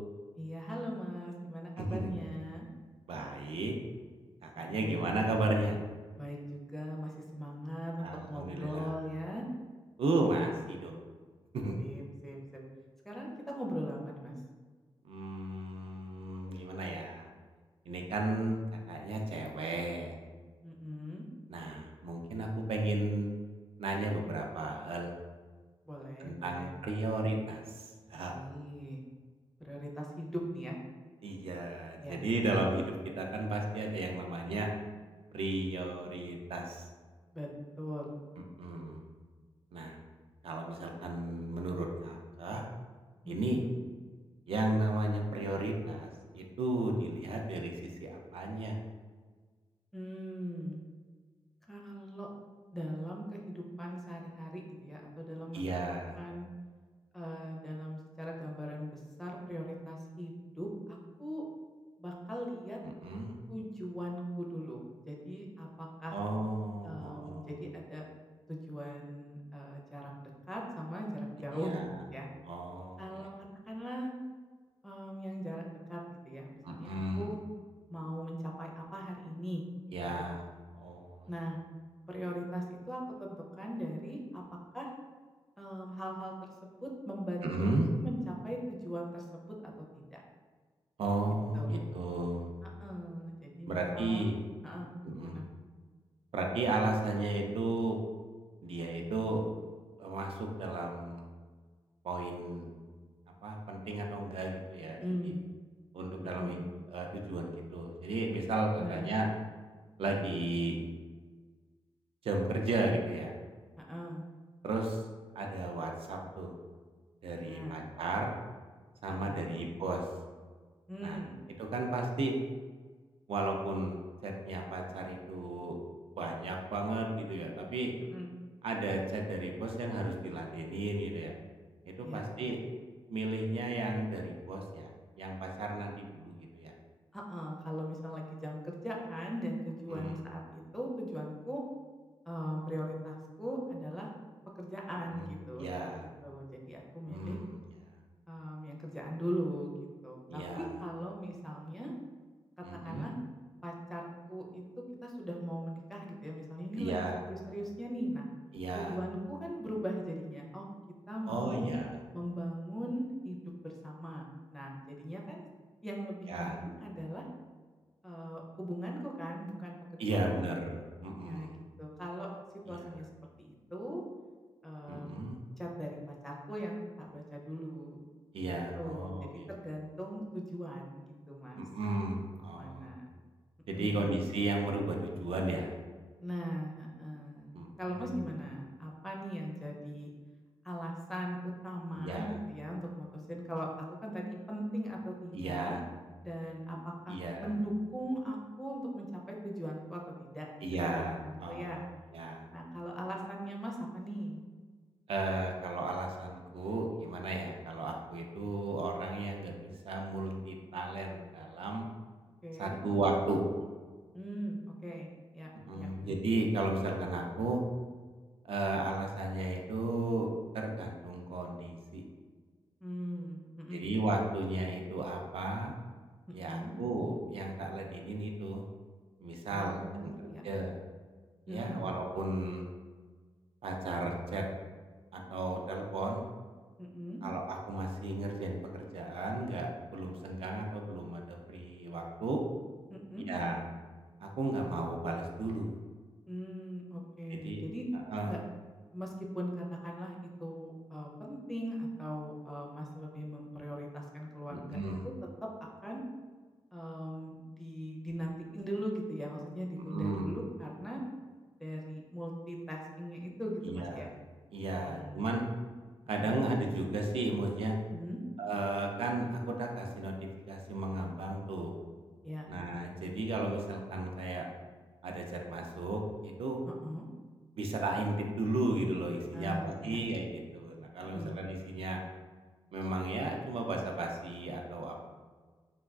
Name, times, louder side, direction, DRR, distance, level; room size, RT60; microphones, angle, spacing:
voice 1, 0.4-2.7 4.6-5.0 6.2-9.5 11.8-12.6 13.0-14.3 20.6-21.3 25.8-26.7 28.3-29.0 29.6-30.7 32.0-32.4 37.3-37.5 37.8-38.1 43.2-43.7 49.9-50.8 51.7-52.3 52.7-55.8 56.1-56.5 57.1-61.4 62.0-62.8 63.5-66.2 66.8-68.0 68.5-72.3 73.0-73.3 73.7-74.1 74.8-75.6 75.9-77.4 77.9-80.3 81.3-81.6 82.1-84.4 84.7-84.9 85.6-87.7 88.0-90.2 91.5-92.0 92.8-94.3 94.6-94.9 95.1-95.5 105.0-105.5 106.2-106.7 108.8-109.1 110.2-110.3 113.9-114.2 117.4-117.8 119.1-119.5 120.9-121.4 128.0-128.3 132.0-132.5 137.1-141.6 142.3-144.1 144.6-145.9 146.2-147.4 148.3-149.7 150.0-151.9 152.8-153.1 153.6-154.6 155.0-157.0 157.3-158.3 158.7-160.7 161.1-161.7 162.1-163.4 163.6-165.5 165.8-167.3 168.0-170.7 171.2-172.3 172.7-173.1 173.4-174.0 174.6-175.2 175.6-178.0 178.4-181.6 182.5-183.1 183.7-184.2 186.2-187.5 187.8-190.1 190.6-193.7 194.0-195.8 196.2-196.8 197.0-200.5 200.8-201.8 202.5-204.4 212.4-212.8 214.1-215.9 222.8-223.8 226.4-226.7 229.5-230.4 231.5-231.8 236.8-237.2 242.9-243.2 246.3-247.9 248.3-248.4 248.9-254.8 255.0-255.1 255.8-256.0 256.7-261.0 261.6-264.1 264.7-265.3 267.9-268.2 272.2-272.5 276.7-277.1 279.3-280.0 281.0-281.3, equal, 5° left, -2 dB, 0.4 m, -40 dB
voice 2, 1.8-2.2 3.1-3.7 4.4-5.8 8.0-8.9 10.0-11.0 11.5-11.8 15.0-17.3 17.9-20.1 21.5-23.3 23.8-25.1 26.2-28.3 31.2-34.7 35.3-36.8 38.6-39.0 39.7-40.0 40.4-42.6 43.3-43.6 44.5-48.8 55.5-56.2 63.0-63.4 66.1-67.6 71.6-71.9 72.4-73.3 76.6-77.3 79.9-80.4 80.8-81.3 87.4-87.9 91.0-92.5 93.7-94.4 95.0-95.4 96.3-98.0 98.6-99.4 100.0-101.3 102.0-102.7 103.4-105.0 105.9-106.6 106.9-109.3 110.0-110.8 112.2-113.3 114.6-115.0 115.4-116.5 117.2-118.3 119.0-120.0 121.0-121.2 121.6-122.3 123.3-125.8 126.2-127.9 128.6-131.3 131.9-132.6 133.1-134.9 135.2-136.7 139.9-140.2 145.1-146.1 147.1-147.6 150.3-150.7 152.6-153.1 156.8-157.2 158.5-159.0 161.3-161.9 166.3-166.6 170.0-171.6 172.7-172.8 174.9-175.4 178.3-179.5 181.5-182.9 183.7-185.8 187.5-188.2 191.9-192.3 195.3-195.8 197.1-197.5 200.6-201.8 202.1-202.4 205.1-211.9 212.6-213.4 215.5-217.6 218.5-222.0 223.7-225.7 226.3-228.6 229.2-230.1 230.4-230.7 231.5-232.7 233.6-234.5 235.1-236.2 237.2-242.4 243.3-243.6 244.2-245.8 247.3-247.6 248.1-248.4 254.5-255.1 259.9-260.4 263.7-264.1 264.5-265.4 266.1-267.8 268.4-270.1 270.5-271.7 272.5-274.5 275.0-276.6 277.6-282.0 282.7-285.0, right 2 dB, 70° right, 2 dB, 0.4 m, -35 dB
3.4 x 2.2 x 2.3 m, 1.4 s
wide cardioid pair, 155°, 10 cm